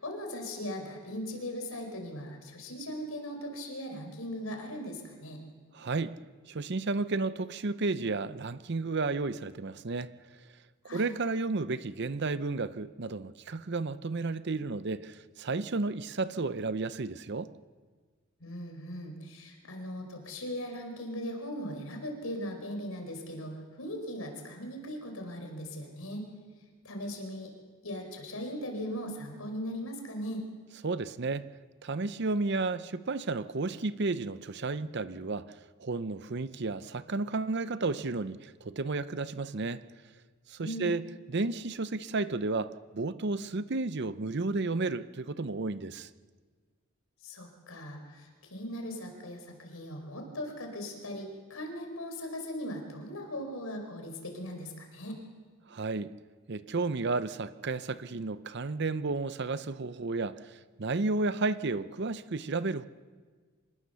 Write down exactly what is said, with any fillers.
本の雑誌やダヴィンチウェブサイトには初心者向けの特集やランキングがあるんですかね？はい、初心者向けの特集ページやランキングが用意されていますね。これから読むべき現代文学などの企画がまとめられているので、最初の一冊を選びやすいですよ。うんうん。あの、特集やランキングで本を選ぶっていうのは便利なんですけど、雰囲気がつかみにくいこともあるんですよね。試し見や著者インタビューも参考になりますかね？そうですね。試し読みや出版社の公式ページの著者インタビューは、本の雰囲気や作家の考え方を知るのにとても役立ちますね。そして、うん。電子書籍サイトでは冒頭数ページを無料で読めるということも多いんです。そっか。気になる作家や作品をもっと深く知ったり、関連本を探すにはどんな方法が効率的なんですかね？はい。え興味がある作家や作品の関連本を探す方法や、内容や背景を詳しく調べる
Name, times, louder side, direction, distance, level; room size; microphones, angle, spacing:
voice 1, 0.0-5.4 10.8-11.1 18.4-26.3 26.8-27.5 27.8-30.4 40.6-40.9 47.2-55.2, equal, 90° left, 4.9 m, -39 dB
voice 2, 5.7-6.1 6.5-10.1 10.9-17.5 30.8-31.5 31.8-35.5 35.8-39.8 40.5-46.1 55.7-56.1 56.5-62.9, right 3 dB, 55° right, 0.7 m, -32 dB
25.0 x 19.5 x 6.9 m
head